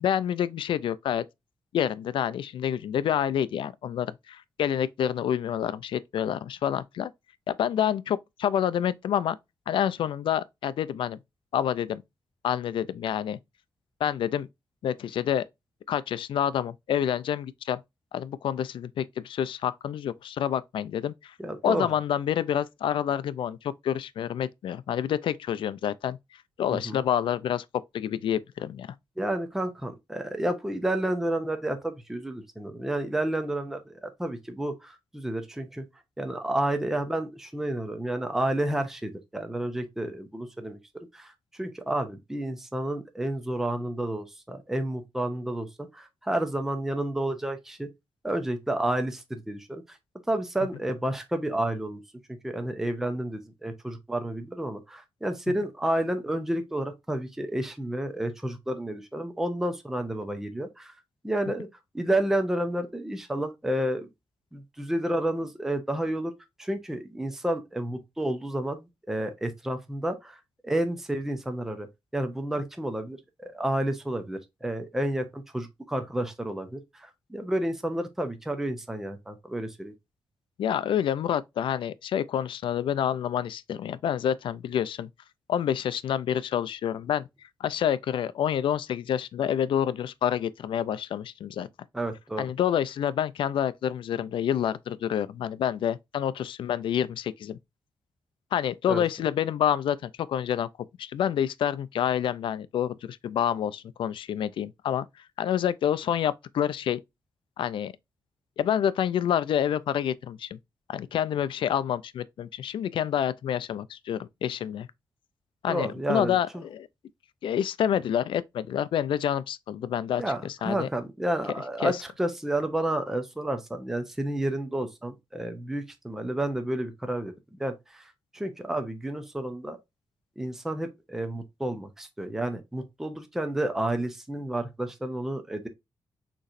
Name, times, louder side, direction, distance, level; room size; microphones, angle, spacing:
voice 1, 0.0-1.2 1.7-7.1 7.5-9.4 9.7-11.2 11.5-12.0 12.4-13.4 14.0-14.5 14.8-15.4 15.9-17.8 18.1-21.3 21.6-26.2 26.6-27.6 27.9-28.9 80.6-85.1 85.5-87.3 87.6-91.7 92.4-97.6 98.5-100.7 101.0-105.1 105.4-107.0 107.6-107.9 108.6-110.6 110.9-114.9 115.6-116.9 117.4-120.2 120.6-120.9 121.8-122.0, left 9 dB, 70° left, 0.4 m, -28 dB
voice 2, 21.4-21.9 26.7-27.0 29.2-35.8 36.2-40.8 41.1-47.9 48.2-50.0 50.3-52.0 52.3-60.9 61.2-61.7 61.9-64.1 64.5-66.3 66.6-71.9 72.1-79.9 91.9-92.5 98.9-99.0 115.7-116.6 120.2-129.8 130.4-135.7, right 1 dB, 5° right, 0.6 m, -30 dB
6.5 x 3.0 x 2.5 m
wide cardioid pair, 165°, 9 cm